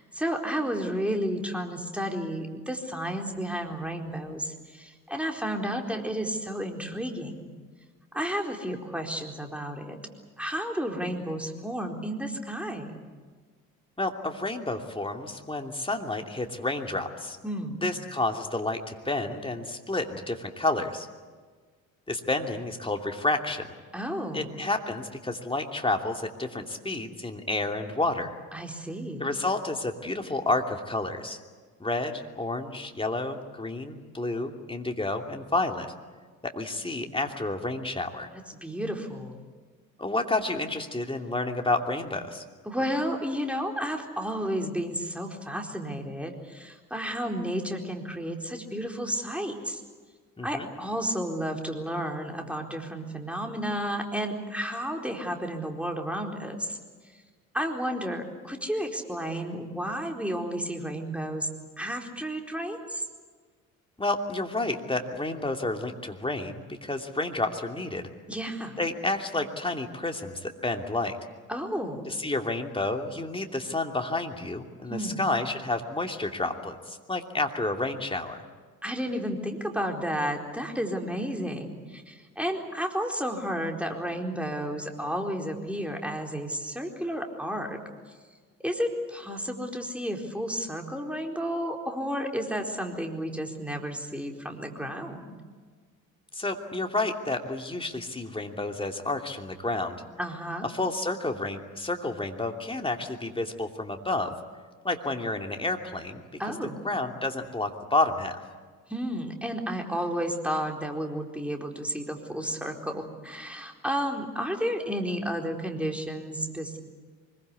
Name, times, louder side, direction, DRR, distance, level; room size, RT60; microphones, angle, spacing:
voice 1, 0.0-7.5 8.1-10.0 10.4-13.0 17.4-17.8 23.9-24.5 28.5-29.3 38.3-39.4 42.7-49.8 50.4-56.8 57.5-61.5 61.8-63.0 68.3-68.8 71.5-72.0 74.9-75.3 78.8-87.8 88.6-95.4 100.2-100.7 106.4-106.8 108.9-116.8, equal, 5° right, 2 dB, 4.3 m, -32 dB
voice 2, 14.0-17.4 17.8-21.1 22.1-23.7 24.3-28.3 29.2-31.4 31.8-35.9 36.4-38.3 40.0-42.4 50.4-50.7 64.0-68.1 68.8-71.2 72.1-78.4 96.3-100.0 100.6-104.3 104.8-106.4 106.8-108.4, left 2 dB, 15° left, 3 dB, 2.8 m, -30 dB
24.0 x 22.0 x 8.4 m, 1.5 s
hypercardioid pair, 55°, 42 cm